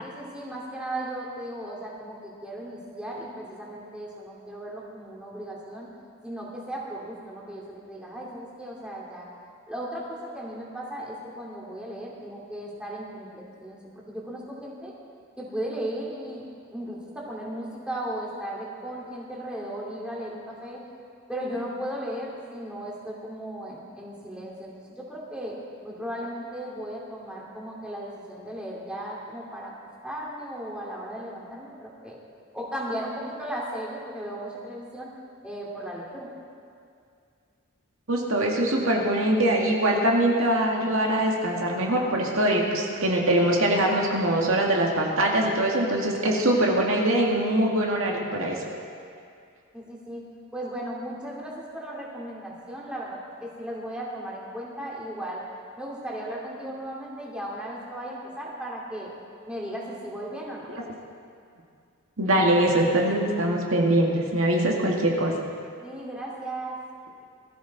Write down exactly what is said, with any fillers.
Sí, sí, más que nada yo te digo, o sea, como que quiero iniciar y precisamente eso, no quiero verlo como una obligación, sino que sea por gusto, ¿no? Que yo solita diga, ay, ¿sabes qué? O sea, ya. La otra cosa que a mí me pasa es que cuando voy a leer tengo que estar en completo silencio, porque yo conozco gente que puede leer y incluso hasta poner música o estar de- con gente alrededor, ir a leer un café, pero yo no puedo leer si no estoy como en, en silencio. Entonces yo creo que muy probablemente voy a tomar como que la decisión de leer ya como para acostarme o a la hora de levantarme, creo que, o cambiar un poquito la serie porque veo mucha televisión eh, por la lectura. Justo, eso es súper buena idea. Igual también te va a ayudar a descansar mejor por esto de pues, que no tenemos que alejarnos como dos horas de las pantallas y todo eso. Entonces es súper buena idea y un muy buen horario para eso. Sí, sí, sí. Pues bueno, muchas gracias por la recomendación. La verdad es que sí las voy a tomar en cuenta. Igual me gustaría hablar contigo nuevamente ya una vez que vaya a empezar para que me digas si sí voy bien o no. Dale eso, entonces estamos pendientes. Me avisas cualquier cosa. Sí, gracias.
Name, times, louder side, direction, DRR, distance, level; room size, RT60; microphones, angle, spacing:
voice 1, 0.0-5.9 6.2-9.3 9.7-13.8 14.1-14.9 15.4-20.8 21.3-25.6 25.8-29.7 30.0-32.2 32.5-35.1 35.4-36.3 49.7-50.2 50.5-55.4 55.8-59.1 59.4-60.7 65.8-66.8, right 1 dB, 5° right, -4 dB, 2.5 m, -36 dB
voice 2, 38.1-48.6 60.7-60.8 62.2-65.3, right 1 dB, 80° right, -1 dB, 2.0 m, -23 dB
20.5 x 14.0 x 4.1 m, 2.3 s
head